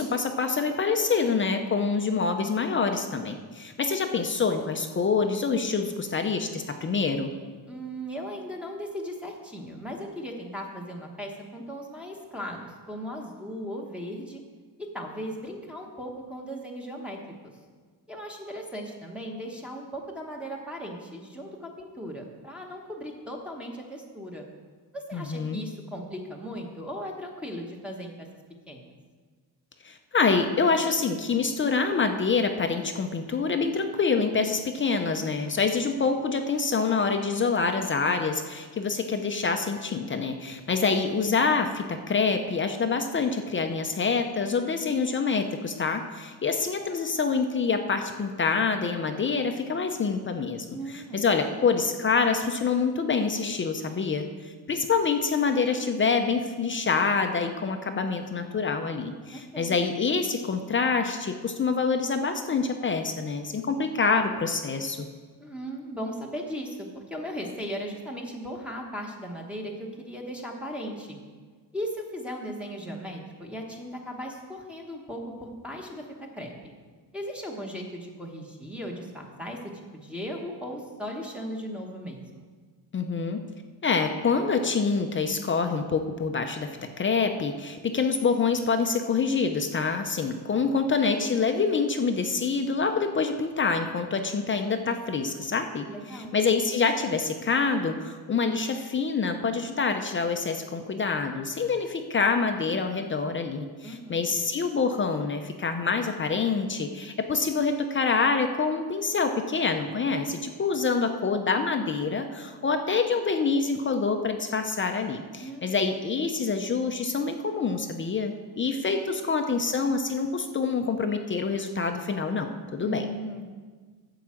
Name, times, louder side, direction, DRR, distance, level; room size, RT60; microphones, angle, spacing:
voice 1, 0.0-7.3 25.1-25.6 29.8-65.1 82.9-83.4 83.8-95.9 96.1-123.1, left 4 dB, 30° left, 6 dB, 0.6 m, -26 dB
voice 2, 7.7-14.4 14.8-17.2 18.1-24.5 24.9-28.3 28.7-28.9 50.7-51.2 59.3-59.8 65.4-71.2 71.7-76.0 76.3-76.7 77.1-79.6 79.9-82.4 95.9-96.4 103.8-104.2 115.4-115.8 122.8-123.5, equal, 5° right, -2 dB, 1.1 m, -37 dB
11.5 x 4.8 x 7.5 m, 1.5 s
cardioid pair, 160°, 42 cm